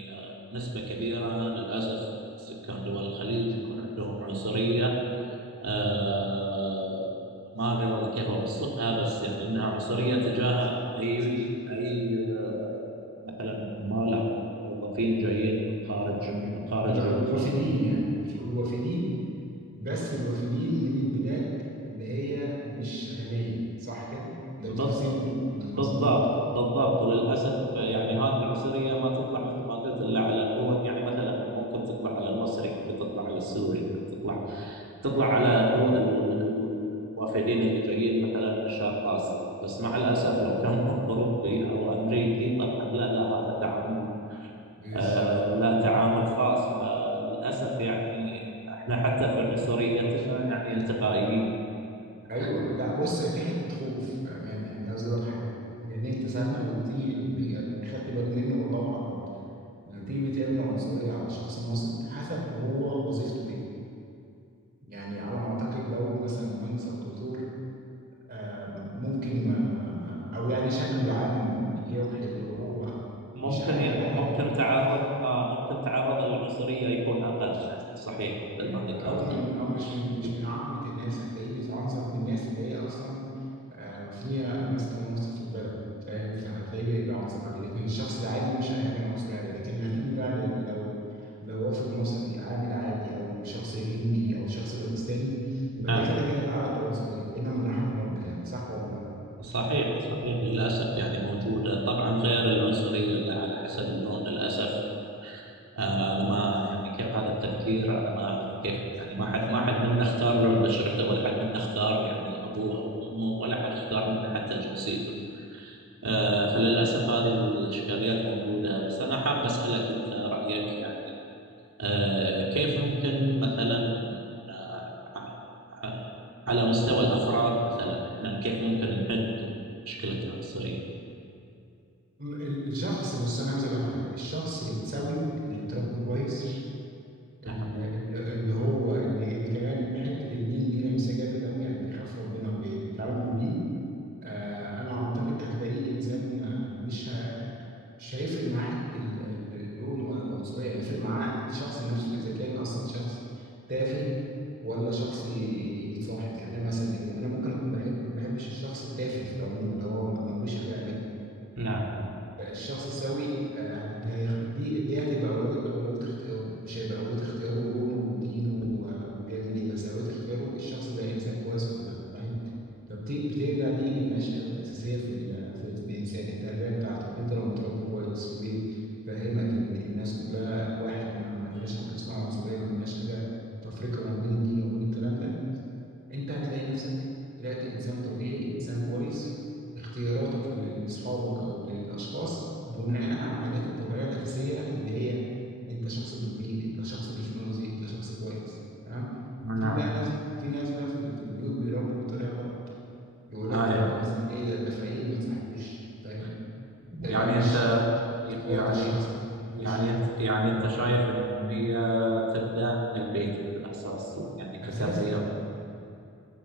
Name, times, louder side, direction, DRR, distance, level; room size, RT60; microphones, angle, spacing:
voice 1, 0.0-2.0 2.4-5.0 5.6-7.1 7.5-12.9 13.2-14.3 14.6-16.3 16.7-17.5 24.7-25.1 25.7-33.8 34.2-44.4 44.9-51.5 72.5-72.6 73.3-79.2 79.8-79.9 80.2-80.3 95.8-96.1 99.4-104.7 105.2-105.5 105.8-115.1 115.5-115.8 116.0-120.9 121.8-124.2 124.5-125.4 125.7-126.1 126.5-129.6 129.9-130.8 137.4-137.7 161.6-162.1 199.4-199.9 203.5-203.9 206.2-206.3 207.0-207.9 208.2-208.9 209.6-213.3 213.5-215.2, right 1 dB, 80° right, -1 dB, 2.6 m, -28 dB
voice 2, 15.9-19.1 19.7-21.5 21.8-24.3 24.6-25.3 25.5-26.1 44.7-45.4 52.3-55.5 55.8-59.3 59.9-63.6 64.8-67.4 68.3-73.0 73.4-74.8 78.6-83.2 83.7-85.8 86.1-91.0 91.4-99.1 132.2-136.5 137.4-143.6 144.2-147.5 148.0-153.2 153.7-154.1 154.6-161.0 162.4-172.4 172.9-178.6 179.1-183.2 183.6-185.3 186.1-186.9 187.4-189.3 189.7-195.2 195.7-198.6 198.9-199.1 199.6-200.1 200.4-202.5 203.3-205.8 206.0-206.3 206.9-207.7 208.2-209.1 209.5-209.8 214.6-215.2, right 1 dB, 40° right, -3 dB, 3.9 m, -31 dB
15.5 x 8.9 x 7.4 m, 2.5 s
head